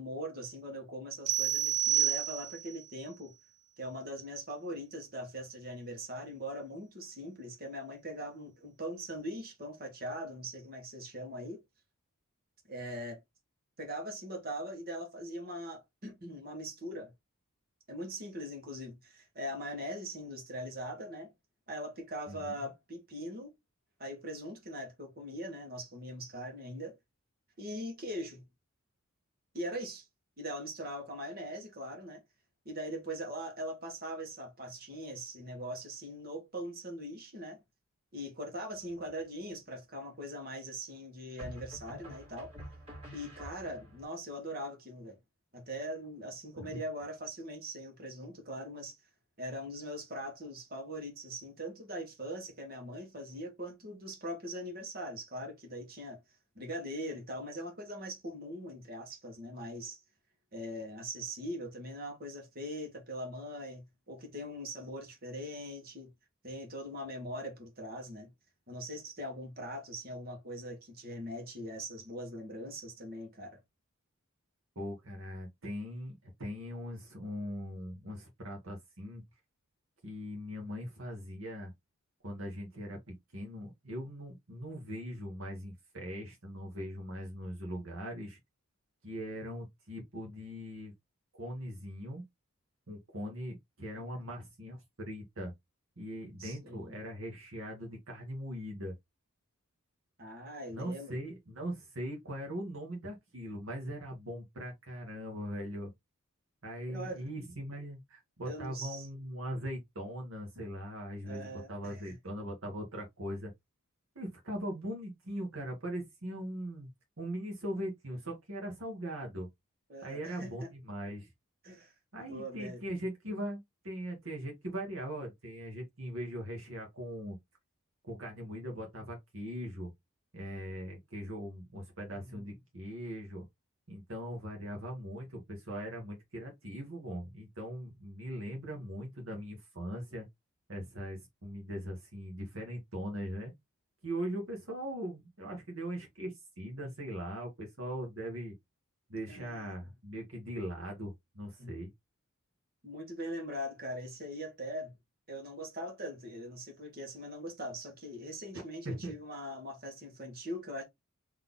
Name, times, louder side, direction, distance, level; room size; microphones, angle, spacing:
voice 1, 0.0-3.3 3.8-11.6 12.7-13.2 13.8-17.1 17.9-21.3 21.7-23.5 24.0-26.9 27.6-28.5 29.5-30.1 30.4-32.2 32.6-37.6 38.1-42.5 43.1-45.2 45.5-49.0 49.4-56.2 56.5-60.0 60.5-66.1 66.4-68.3 68.7-73.6 94.0-94.3 96.4-96.9 100.2-101.2 106.9-107.2 108.4-109.1 111.2-112.2 119.9-120.7 121.6-121.9 122.3-122.8 132.1-132.4 149.3-149.8 151.6-151.7 152.8-154.9 155.3-160.8, equal, 40° right, 1.7 m, -41 dB
sound 1, 1.3-2.8, right 11 dB, 85° right, 0.3 m, -29 dB
sound 2, 38.7-39.3 41.4-44.0, equal, 25° right, 2.2 m, -48 dB
voice 2, 74.7-79.2 80.0-81.7 82.2-88.4 89.0-90.9 91.4-92.2 92.9-95.5 96.0-98.9 100.7-105.9 106.6-113.5 114.1-116.9 117.2-119.5 120.0-121.3 122.1-127.3 128.0-129.9 130.3-133.4 133.9-140.2 140.7-143.5 144.0-148.5 149.1-151.9 158.8-159.1, equal, 60° right, 1.4 m, -40 dB
4.1 x 3.3 x 3.5 m
head